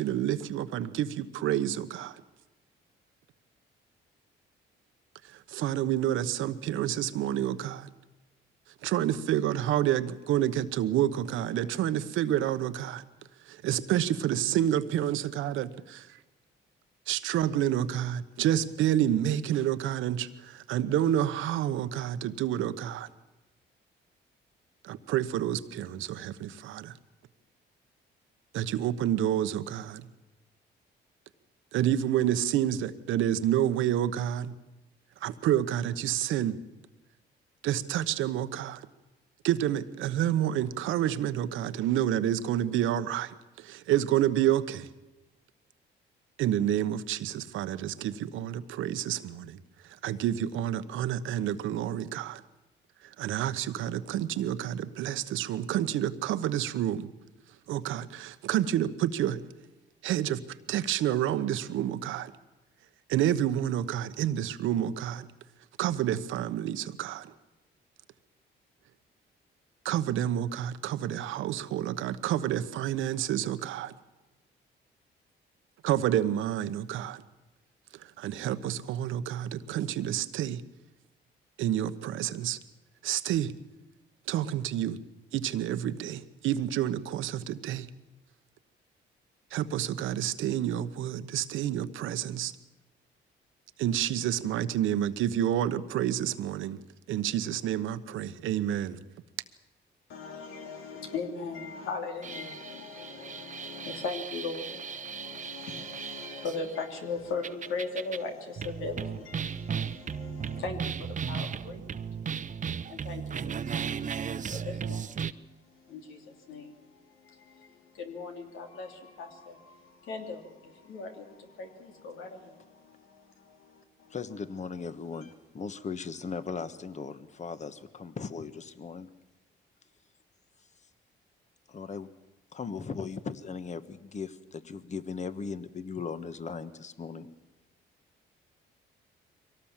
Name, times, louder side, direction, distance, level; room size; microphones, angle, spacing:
voice 1, 0.0-2.2 5.2-7.9 8.8-13.0 13.5-16.2 17.1-23.1 24.8-26.9 28.5-30.1 31.7-34.5 35.2-36.6 37.6-38.9 39.4-44.9 46.4-49.6 49.8-52.4 53.0-57.1 57.7-59.4 60.0-60.4 60.7-62.3 63.1-65.3 65.8-67.3 69.8-73.9 75.8-77.2 78.2-80.6 81.6-82.6 83.0-83.5 84.3-85.0 85.3-87.9 89.5-92.5 93.8-96.8 97.1-99.0, right 11 dB, 90° right, 1.1 m, -29 dB
voice 2, 100.1-124.2, left 4 dB, 85° left, 3.0 m, -40 dB
sound 1, 102.2-106.8 107.4-108.2 108.6-115.3, right 7 dB, 40° right, 0.8 m, -36 dB
voice 3, 124.1-129.1 131.7-132.1 132.5-137.3, left 5 dB, 35° left, 1.3 m, -38 dB
23.5 x 18.0 x 7.4 m
cardioid pair, 90°, 20 cm